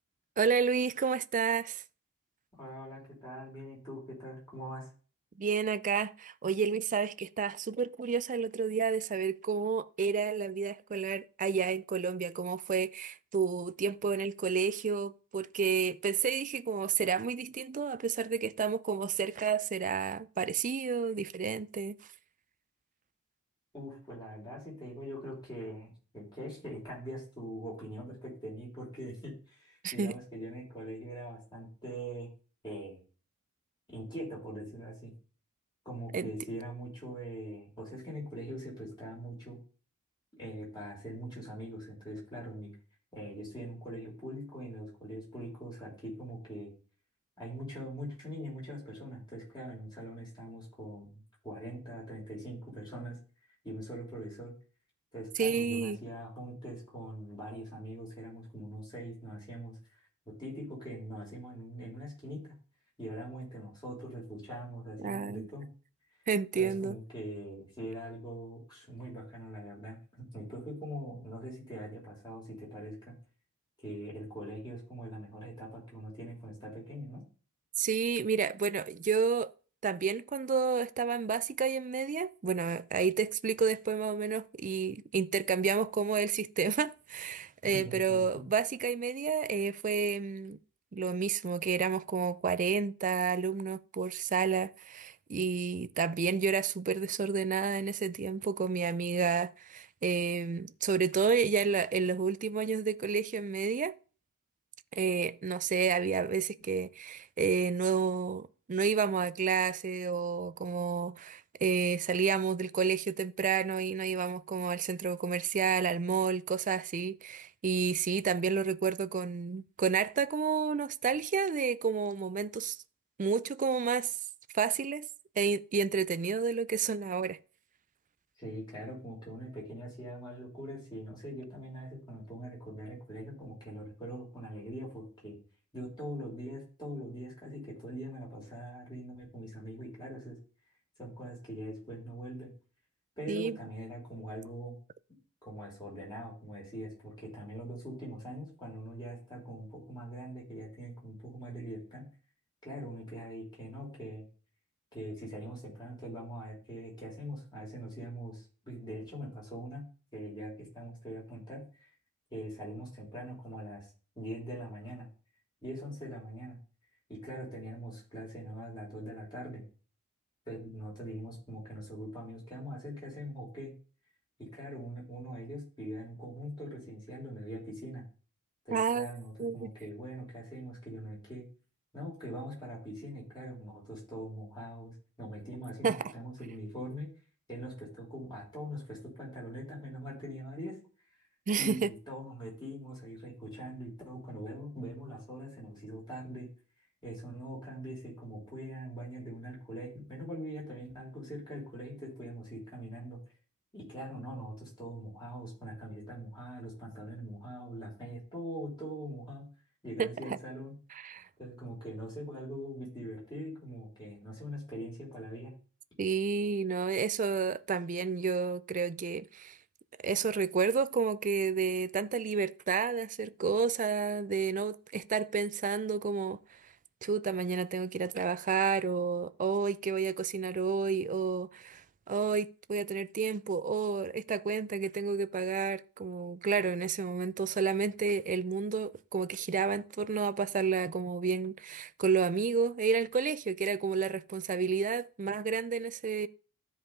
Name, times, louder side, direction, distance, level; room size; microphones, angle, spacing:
voice 1, 0.4-1.8 5.4-22.0 29.8-30.1 36.1-36.3 55.4-56.0 65.0-65.5 66.3-67.0 77.8-79.5 79.8-90.6 90.9-103.9 104.9-122.8 123.2-124.1 124.5-125.1 125.4-127.4 143.3-143.6 178.7-179.1 179.4-179.7 185.8-186.0 191.5-191.9 210.0-210.4 210.9-211.2 216.0-219.6 220.0-226.4 227.0-231.8 232.1-246.3, right 6 dB, 35° right, 0.4 m, -30 dB
voice 2, 2.6-4.9 23.7-32.3 32.6-33.0 33.9-35.1 35.9-39.6 40.3-42.7 43.1-46.7 47.4-53.2 53.6-54.5 55.1-59.8 60.3-62.6 63.0-65.7 66.5-70.0 70.3-73.1 73.8-77.2 87.7-88.4 128.4-135.4 135.7-140.4 141.0-142.5 143.2-144.7 145.4-152.1 152.6-154.3 154.9-161.9 162.3-163.9 164.2-165.1 165.6-166.6 167.1-169.6 170.5-173.7 174.4-178.0 178.7-181.4 181.9-187.1 187.5-190.8 191.6-196.5 197.0-203.2 203.7-209.5 209.8-210.8 211.4-215.5, right 1 dB, 20° left, 5.3 m, -42 dB
13.5 x 5.0 x 3.6 m
head